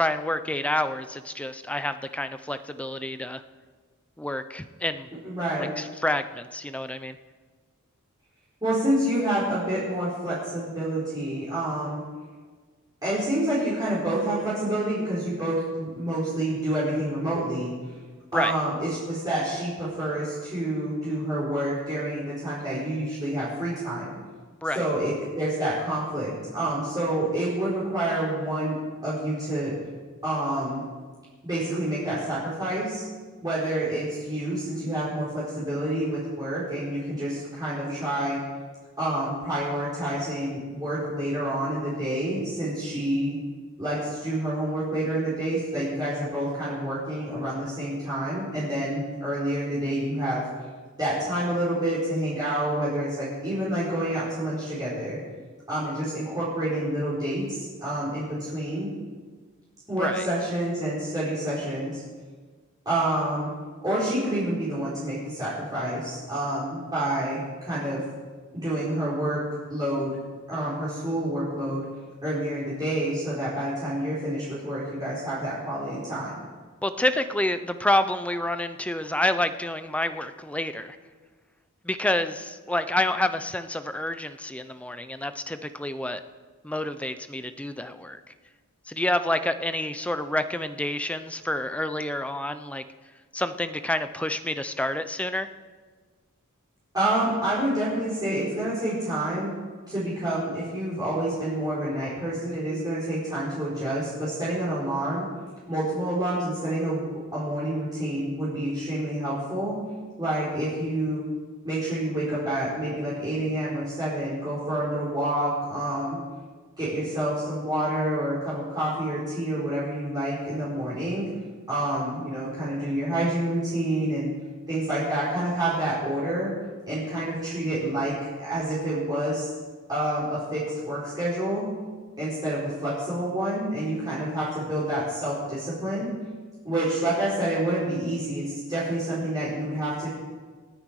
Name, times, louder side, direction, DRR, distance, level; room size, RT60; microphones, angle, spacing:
voice 1, 0.0-3.4 4.2-5.1 5.6-7.2 18.3-18.5 24.6-24.8 60.0-60.3 76.8-81.0 81.8-86.2 86.6-88.2 88.9-92.8 93.3-95.5, left 1 dB, 5° left, 10 dB, 0.6 m, -28 dB
voice 2, 5.2-5.7 8.6-12.0 13.0-17.7 18.3-24.1 24.7-29.7 30.2-30.8 31.4-33.0 33.4-38.4 39.0-43.4 43.8-50.4 51.0-55.2 55.7-58.9 59.9-62.0 62.8-63.5 63.8-68.0 68.5-69.4 69.7-70.1 70.5-71.8 72.2-76.4 96.9-99.5 99.9-105.3 105.7-107.0 107.3-109.8 110.2-111.2 111.6-116.2 116.8-121.3 121.7-124.3 124.7-126.5 126.9-129.5 129.9-131.7 132.2-136.1 136.6-140.1, right 1 dB, 20° right, -10 dB, 4.8 m, -28 dB
27.0 x 9.3 x 4.8 m, 1.5 s
head